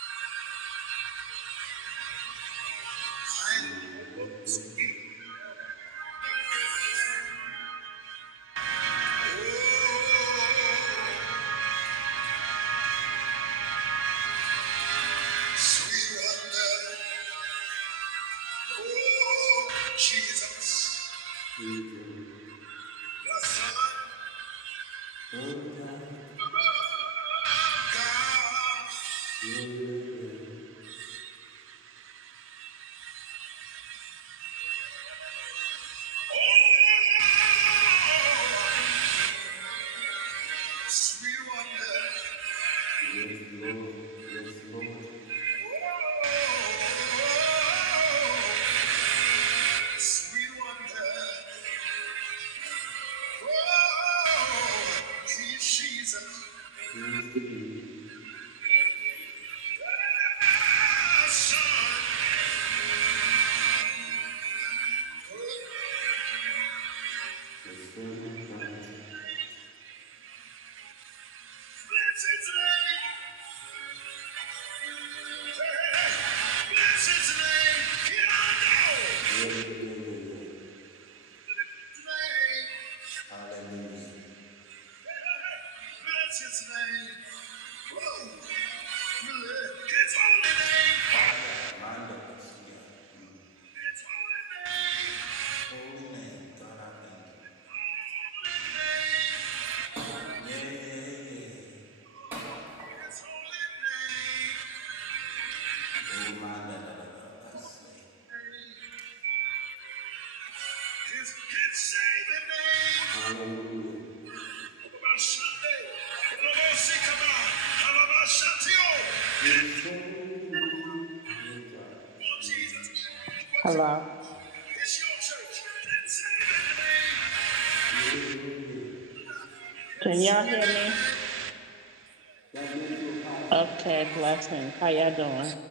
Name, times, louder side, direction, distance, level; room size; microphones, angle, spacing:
voice 1, 0.0-3.7 4.2-4.3 4.8-4.9 6.0-7.7 8.6-21.8 23.0-23.9 24.7-24.8 26.4-29.6 34.5-34.9 35.2-43.3 44.3-44.4 45.3-51.4 51.6-56.0 56.8-57.2 58.6-59.2 59.6-65.0 65.3-67.3 69.3-69.4 71.9-73.1 73.7-73.9 74.4-79.6 82.1-82.6 83.1-83.2 85.1-85.6 86.1-86.3 86.7-87.0 88.0-88.2 88.5-91.7 93.8-95.7 97.7-100.6 103.3-104.6 104.9-106.3 109.2-109.7 110.6-113.3 114.4-114.5 115.0-119.9 120.5-120.8 121.3-121.4 122.2-122.7 122.9-123.6 124.7-128.3 130.4-131.5 134.0-134.4 135.4-135.5, right 8 dB, 80° right, 0.9 m, -28 dB
voice 2, 3.5-4.9 21.6-22.2 25.3-26.2 29.4-30.6 43.0-45.0 56.9-57.9 67.6-68.9 79.3-80.5 83.0-84.1 91.1-92.9 93.1-93.3 95.5-97.2 100.4-101.8 106.1-108.0 113.1-114.0 119.4-121.1 121.4-122.0 122.4-122.6 127.9-128.9 132.5-133.7, equal, 25° left, 2.8 m, -39 dB
sound 1, 99.1-99.2 100.0-100.3 100.9-101.3 102.3-103.2 103.9-104.1, equal, 10° right, 4.1 m, -41 dB
voice 3, 123.6-124.0 130.0-131.0 133.5-135.5, right 3 dB, 30° right, 0.5 m, -26 dB
14.5 x 11.5 x 8.0 m
head